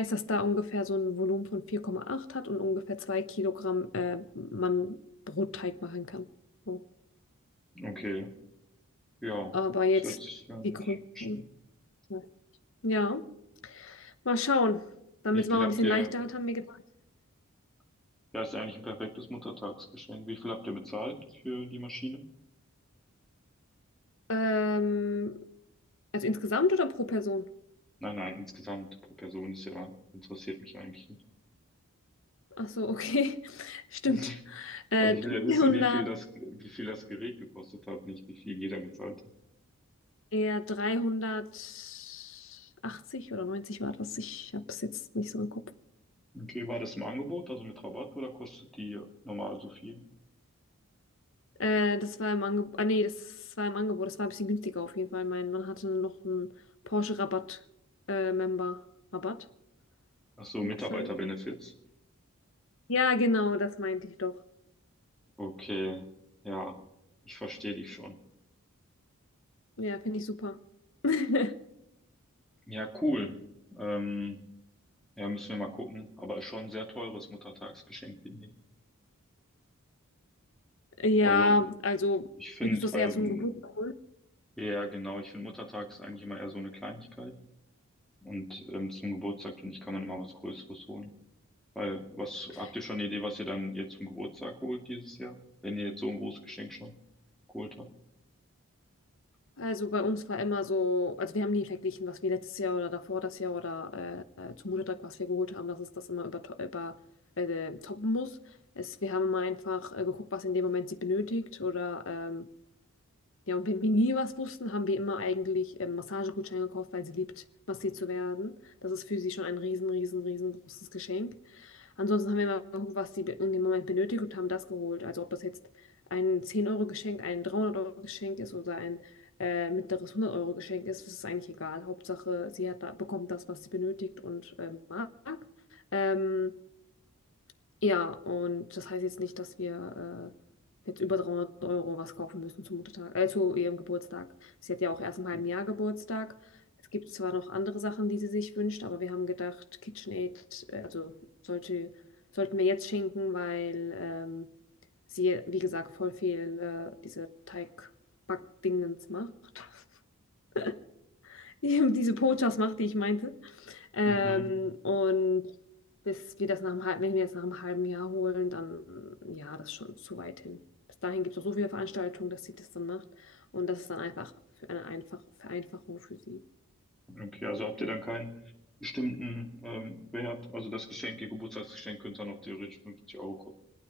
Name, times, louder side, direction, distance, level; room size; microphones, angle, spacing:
voice 1, 0.0-5.0 5.3-6.3 6.7-6.8 9.5-10.1 10.6-11.4 12.1-12.3 12.8-13.3 13.6-14.9 15.2-16.8 24.3-25.4 26.1-27.5 32.5-36.0 40.3-45.6 51.6-56.5 56.8-57.6 58.1-58.8 59.1-59.4 60.9-61.1 62.9-64.3 69.8-70.6 71.0-71.5 81.0-82.3 82.6-83.9 99.6-106.9 107.4-108.4 108.8-112.5 113.5-118.5 118.8-125.6 126.1-129.0 129.4-135.4 135.9-136.5 137.8-140.3 140.9-146.3 146.9-149.6 149.8-151.1 151.5-151.9 152.3-154.5 155.1-157.9 158.3-159.3 159.5-159.8 160.5-160.8 161.2-165.4 166.1-170.6 171.0-173.0 173.5-174.3 174.7-176.4 177.8-177.9, left 3 dB, 60° left, 1.0 m, -31 dB
voice 2, 7.7-8.3 9.2-9.6 10.0-11.4 15.3-16.1 18.3-22.2 28.0-28.9 29.2-31.2 34.1-34.4 35.0-39.2 46.3-50.0 60.4-61.7 65.4-66.1 66.4-66.7 67.2-68.2 72.7-73.4 73.7-74.4 75.2-78.5 81.2-81.7 82.4-83.5 84.6-87.4 88.2-91.1 91.8-95.3 95.6-96.9 97.5-97.9 145.3-145.4 164.1-164.5 177.1-178.3 178.8-183.5, left 1 dB, ahead, 2.2 m, -37 dB
26.5 x 9.0 x 4.9 m
head